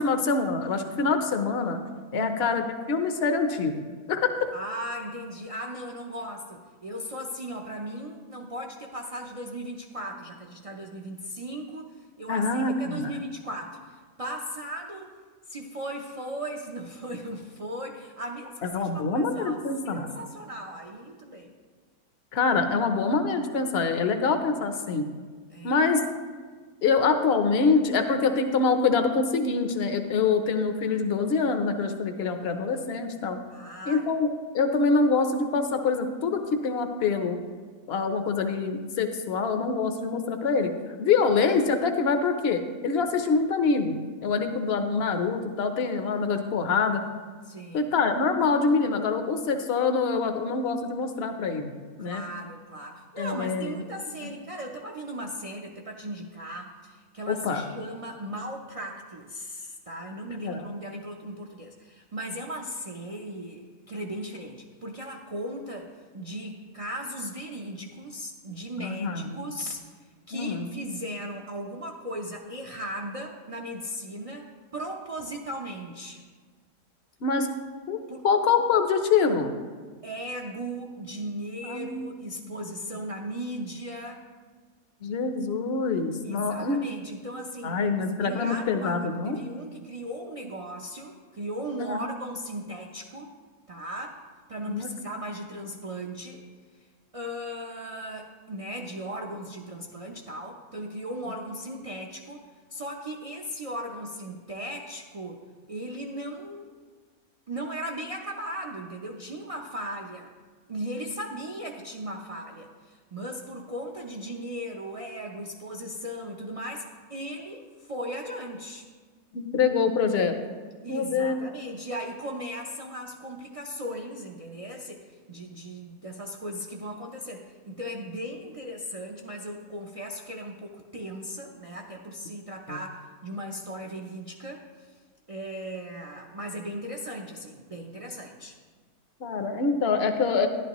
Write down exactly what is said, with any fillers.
final de semana. Eu acho que final de semana é a cara de filme e série antigo. Ah, entendi. Ah, não, eu não gosto. Eu sou assim, ó, pra mim não pode ter passado de dois mil e vinte e quatro, já que a gente tá em dois mil e vinte e cinco, eu ah, assino até dois mil e vinte e quatro. Passado, se foi, foi, se não foi, não foi. A minha sensação é uma boa coisa sensacional, aí tudo bem. Cara, é uma boa maneira de pensar, é legal pensar assim. É. Mas eu atualmente, é porque eu tenho que tomar um cuidado com o seguinte, né? Eu, eu tenho meu filho de doze anos, né? Que eu já falei que ele é um pré-adolescente e tal. Ah. Então, eu também não gosto de passar, por exemplo, tudo que tem um apelo, alguma coisa ali sexual, eu não gosto de mostrar pra ele. Violência até que vai por quê? Ele já assiste muito anime. Eu ali do lado do Naruto e tal, tem lá um negócio de porrada. Sim. E tá, é normal de menino. Agora, o sexual eu não, eu não gosto de mostrar pra ele, né? Claro, claro. Não, é, mas tem muita série. Cara, eu tava vendo uma série até pra te indicar, que ela Opa. se chama Malpractice, tá? Eu não me lembro o nome dela em português. Mas é uma série que ela é bem diferente, porque ela conta de casos verídicos de médicos uhum. que uhum. fizeram alguma coisa errada na medicina propositalmente. Mas qual, qual foi o objetivo? Ego, dinheiro, ah. exposição na mídia. Jesus! Exatamente. Então, assim, Ai, mas será que é muito pesado, não? Teve um que criou um negócio, criou um órgão sintético, tá? Para não precisar mais de transplante, uh, né? De órgãos de transplante e tal. Então, ele criou um órgão sintético, só que esse órgão sintético, ele não, não era bem acabado, entendeu? Tinha uma falha. E ele sabia que tinha uma falha. Mas por conta de dinheiro, ego, exposição e tudo mais, ele foi adiante. Entregou o projeto. Exatamente. E aí começam as complicações, entendeu? De, de, dessas coisas que vão acontecer. Então é bem interessante, mas eu confesso que ela é um pouco tensa, né? Até por se tratar de uma história verídica. É, mas é bem interessante, assim, bem interessante. Cara, então, é que eu...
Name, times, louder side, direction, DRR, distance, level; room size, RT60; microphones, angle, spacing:
voice 1, 0.0-1.8 2.1-4.5 12.3-13.2 18.6-20.1 22.3-25.1 25.6-26.0 26.8-33.4 33.9-37.4 37.9-40.7 41.0-44.0 44.2-47.0 47.7-51.7 52.0-52.2 53.2-53.7 57.3-57.6 60.4-60.6 68.8-69.3 70.3-70.7 77.2-77.5 77.9-78.0 78.2-79.5 81.7-82.2 82.4-82.6 85.0-86.8 87.6-89.4 91.8-92.0 94.7-94.9 119.3-120.4 120.9-121.3 132.7-132.8 139.2-140.5, left 4 dB, 50° left, 7 dB, 0.9 m, -25 dB
voice 2, 2.1-2.5 4.5-15.1 15.5-21.5 25.5-25.8 33.5-34.1 47.4-47.9 52.0-69.8 70.3-76.2 78.1-78.3 80.0-84.2 86.2-93.3 93.7-94.2 94.5-96.4 97.1-105.4 105.7-106.7 107.5-110.3 110.7-118.9 120.8-134.9 135.3-138.6, equal, 45° right, 0 dB, 0.4 m, -37 dB
11.5 x 11.0 x 3.0 m, 1.5 s
omnidirectional pair, 1.5 m